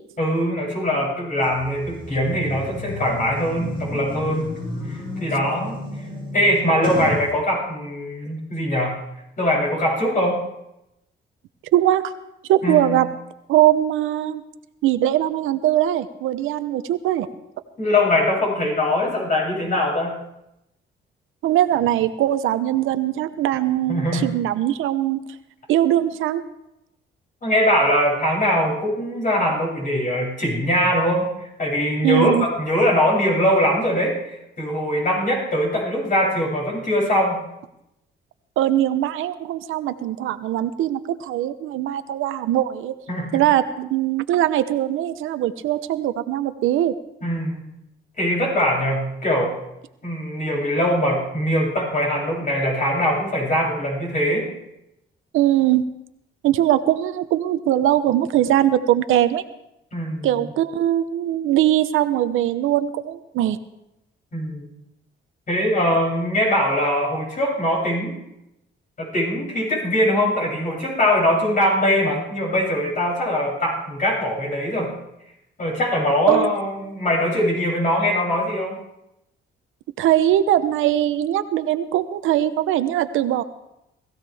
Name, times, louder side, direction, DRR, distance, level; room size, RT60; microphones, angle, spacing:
voice 1, 0.2-4.5 4.9-5.8 6.3-9.0 9.4-10.4 12.6-13.0 17.8-20.2 23.9-24.3 27.4-37.4 43.1-43.4 47.2-47.6 48.2-49.5 50.0-54.5 59.9-60.3 64.3-64.7 65.5-68.2 69.0-74.9 75.6-78.8, left 1 dB, 40° left, -2 dB, 7.7 m, -22 dB
sound 1, 1.5-7.3, left 1 dB, 25° left, 7.2 m, -32 dB
voice 2, 11.7-12.1 12.5-13.1 13.5-14.4 14.8-17.3 21.4-25.2 25.7-26.4 32.0-32.4 38.6-42.9 43.3-46.9 55.3-55.8 56.4-59.4 60.2-63.6 76.3-76.5 80.0-83.4, right 12 dB, 90° right, 11 dB, 0.8 m, -21 dB
20.0 x 15.0 x 3.5 m, 0.87 s
cardioid pair, 90°, 20 cm